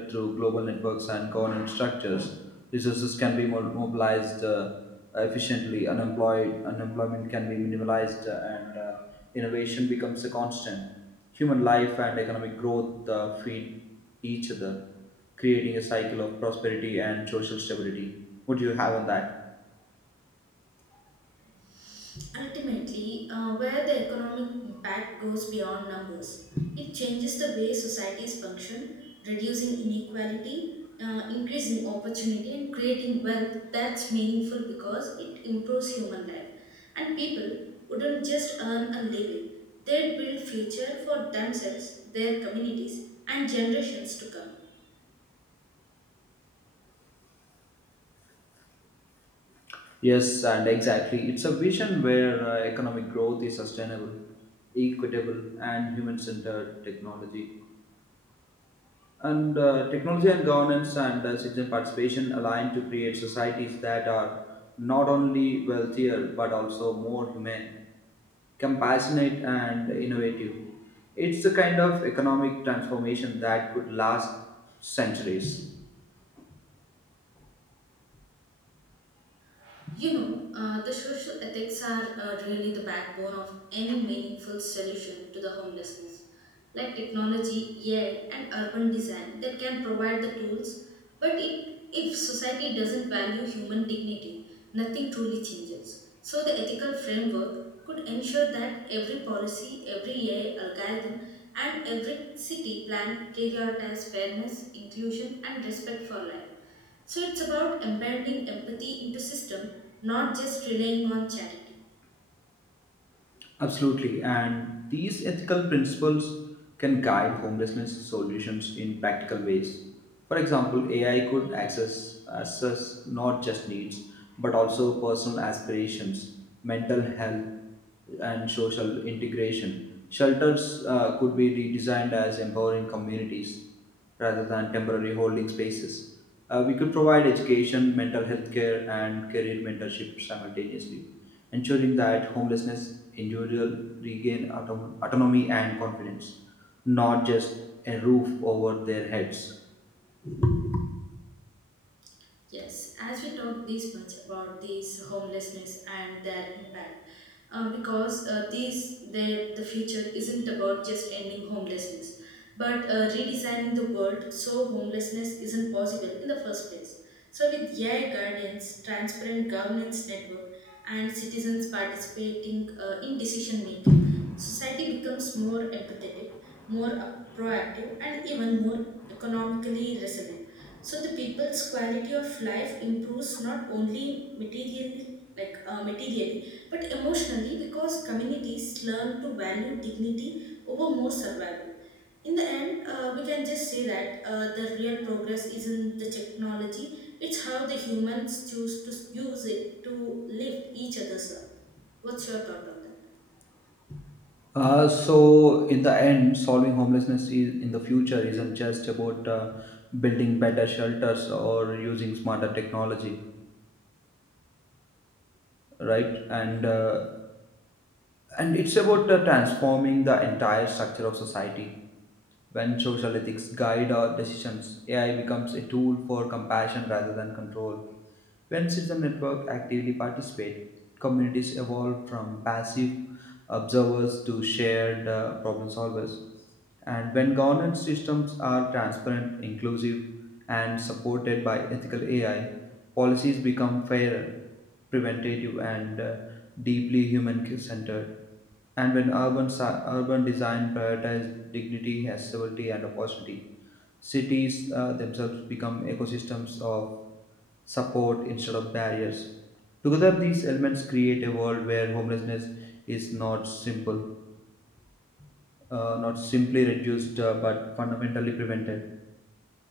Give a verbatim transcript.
through global networks and governance structures. Resources can be mo- mobilized uh, efficiently, unemployed, unemployment can be minimalized, uh, and uh, innovation becomes a constant. Human life and economic growth uh, feed each other, creating a cycle of prosperity and social stability. What do you have on that? Ultimately, uh, where the economic impact goes beyond numbers, it changes the way societies function, reducing inequality, uh, increasing opportunity, and creating wealth that's meaningful because it improves human life. And people wouldn't just earn a living, they'd build future for themselves, their communities, and generations to come. Yes, and exactly. It's a vision where uh, economic growth is sustainable, equitable, and human centered technology. And uh, technology and governance and uh, citizen participation align to create societies that are not only wealthier but also more humane, compassionate, and innovative. It's the kind of economic transformation that could last centuries. You know, uh, the social ethics are uh, really the backbone of any meaningful solution to the homelessness. Like technology, A I, and urban design that can provide the tools, but it, if society doesn't value human dignity, nothing truly changes. So, the ethical framework could ensure that every policy, every A I algorithm, and every city plan prioritize fairness, inclusion, and respect for life. So it's about embedding empathy into system, not just relying on charity. Absolutely. And these ethical principles can guide homelessness solutions in practical ways. For example, A I could access assess not just needs but also personal aspirations, mental health, and social integration. Shelters uh, could be redesigned as empowering communities rather than temporary holding spaces. Uh, we could provide education, mental health care, and career mentorship simultaneously, ensuring that homelessness individual regain autom- autonomy and confidence, not just a roof over their heads. Yes, as we talk this much about this homelessness and their impact, uh, because uh, these their the future isn't about just ending homelessness, but uh, redesigning the world so homelessness isn't possible in the first place. So with A I guidance, transparent governance network, and citizens participating uh, in decision making, society becomes more empathetic, more uh, proactive, and even more economically resilient. So the people's quality of life improves not only materially, like uh, materially, but emotionally because communities learn to value dignity over more survival. In the end, uh, we can just say that uh, the real progress isn't the technology, it's how the humans choose to s- use it to lift each other's up. What's your thought on that? Uh, so, in the end, solving homelessness is, in the future isn't just about uh, building better shelters or using smarter technology, right? And uh, and it's about uh, transforming the entire structure of society. When social ethics guide our decisions, A I becomes a tool for compassion rather than control. When citizen network actively participate, communities evolve from passive observers to shared uh, problem solvers. And when governance systems are transparent, inclusive, and supported by ethical A I, policies become fairer, preventative, and uh, deeply human centered. And when urban, si- urban design prioritizes dignity, accessibility, and opportunity, cities uh, themselves become ecosystems of support instead of barriers. Together, these elements create a world where homelessness is not simple, uh, not simply reduced, uh, but fundamentally prevented.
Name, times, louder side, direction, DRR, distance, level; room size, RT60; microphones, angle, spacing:
voice 1, 0.0-2.3 2.7-4.7 5.1-9.0 9.3-10.8 11.3-13.7 14.2-14.8 15.4-18.1 18.5-19.3 22.2-22.3 26.5-26.7 49.7-54.2 54.7-57.5 59.2-64.3 64.8-67.7 68.6-70.6 71.2-74.3 74.8-75.7 113.6-116.3 116.8-119.8 120.3-126.3 126.6-127.4 128.1-129.8 130.1-133.6 134.2-136.0 136.5-141.0 141.5-142.9 143.1-146.3 146.9-147.5 147.8-149.5 150.2-150.8 173.9-174.6 176.6-176.7 180.6-180.9 203.9-204.0 204.5-213.2 215.8-217.1 218.3-221.7 222.5-227.8 228.5-230.5 231.0-236.2 236.9-240.0 240.5-242.5 243.0-244.3 244.9-246.2 246.6-248.1 248.8-253.4 254.0-256.9 257.7-259.3 259.8-264.0 265.7-268.9, left 1 dB, 10° left, 3 dB, 0.5 m, -26 dB
voice 2, 21.7-26.4 26.8-30.7 31.0-37.6 37.9-39.4 39.8-43.0 43.3-44.5 79.6-86.2 86.7-90.7 91.2-91.6 91.9-94.4 94.7-95.9 96.2-97.5 97.9-106.4 107.1-109.7 110.0-111.6 152.5-173.8 174.4-177.1 177.3-178.8 179.2-185.1 185.4-191.7 192.2-201.4 202.0-202.9, right 1 dB, 55° right, -1 dB, 1.2 m, -31 dB
5.7 x 5.7 x 2.9 m, 1.0 s
head